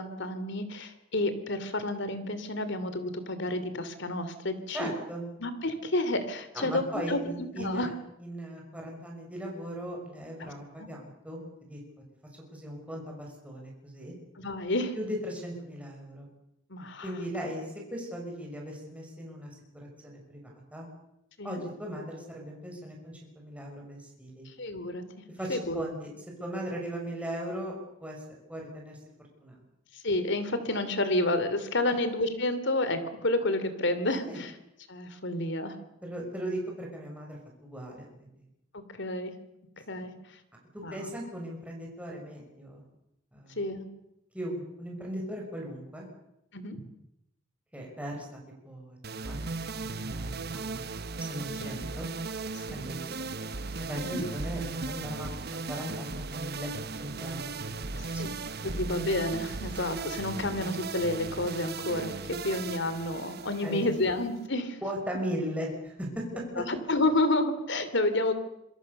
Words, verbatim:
anni e per farla andare in pensione abbiamo dovuto pagare di tasca nostra e dici: Certo. "Ma perché? No, ceh ma dopo una poi vita" in in quarant anni di lavoro lei Eh avrà sì. pagato, ti dico, ti faccio così un conto a bastoni così, Vai. più di trecentomila euro. Quindi Mah. lei se quei soldi lì li avesse messi in un'assicurazione privata, Sì. oggi tua madre sarebbe in pensione con cinquemila euro mensili. Figurati, Ti faccio i figu conti, se tua madre arriva a mille euro può esse può ritenersi fortunata. Sì, e infatti non ci arriva. Ehm, scalano Eh. i duecento, ecco quello è quello che prende. Sì. ceh follia. Te lo te lo dico perché mia madre ha fatto uguale, quindi Okay, Sì. okay. Ma tu Ah. pensa che un imprenditore medio, uhm, Sì. chiun un imprenditore qualunque Mh-mh. che versa tipo cinquantamila se non cento, spende mille e va in pensione può andare avanti per quarant anni con milletrecento euro. Sì, così va bene, esatto, se non cambiano tutte le le cose ancora, perché qui ogni anno ogni Hai mese anzi quota mille. Esatto. La vediamo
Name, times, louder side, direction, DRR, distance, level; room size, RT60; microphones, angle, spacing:
voice 1, 0.0-4.9 5.4-6.8 7.1-7.9 10.4-10.5 10.8-10.9 14.4-14.9 16.7-17.1 21.4-21.6 24.5-25.2 25.5-25.8 29.9-34.5 34.9-35.8 38.7-39.3 39.9-40.1 40.8-41.0 43.6-43.9 46.5-46.8 51.6-51.8 52.5-52.8 54.0-54.2 58.0-58.3 58.6-62.1 62.4-64.8 66.7-68.4, left 2 dB, 65° left, 11 dB, 3.1 m, -30 dB
voice 2, 4.7-5.3 6.5-7.9 8.2-11.8 12.3-14.2 14.9-16.3 17.0-20.9 21.4-24.5 25.3-26.1 26.4-27.7 28.0-29.0 29.4-29.6 31.8-31.9 34.2-34.4 36.0-38.4 40.0-40.1 40.7-42.9 43.3-43.6 44.3-46.1 47.7-48.3 48.6-49.0 49.2-49.4 49.7-50.9 51.2-52.1 52.7-53.2 53.8-58.3 63.6-63.8 64.8-66.6, equal, 5° right, -1 dB, 6.2 m, -38 dB
sound 1, 49.0-64.4, right 3 dB, 55° right, 1.2 m, -37 dB
26.5 x 22.0 x 6.8 m, 0.82 s
head